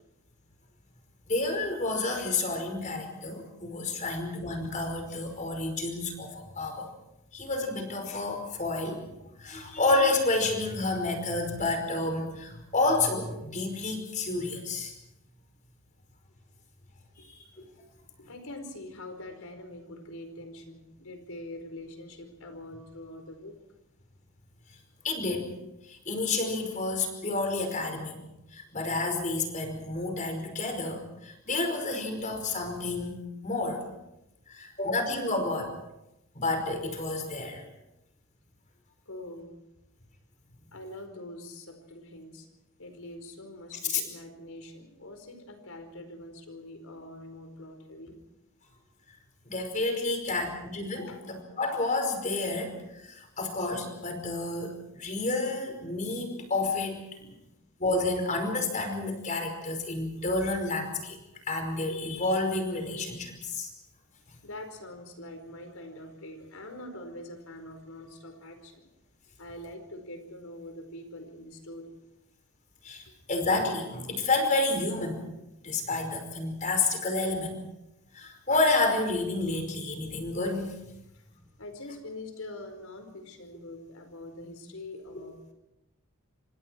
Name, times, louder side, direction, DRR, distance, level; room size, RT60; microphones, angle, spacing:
voice 1, 1.3-6.9 7.3-9.0 9.4-14.9 17.2-17.7 25.0-25.5 25.8-28.2 28.5-33.2 33.4-33.8 34.5-35.7 36.4-37.6 43.8-44.0 49.5-57.0 57.8-61.2 61.5-63.7 72.8-75.3 75.6-77.6 78.1-80.7 85.2-85.3, left 2 dB, 35° left, 5 dB, 5.2 m, -30 dB
voice 2, 18.2-23.5 39.1-39.5 40.7-42.5 42.8-48.1 51.1-51.2 57.2-57.5 64.4-68.8 69.4-71.8 73.0-73.1 81.1-81.2 81.6-85.5, left 1 dB, 80° left, 6 dB, 4.8 m, -44 dB
27.5 x 25.5 x 4.7 m, 0.91 s
head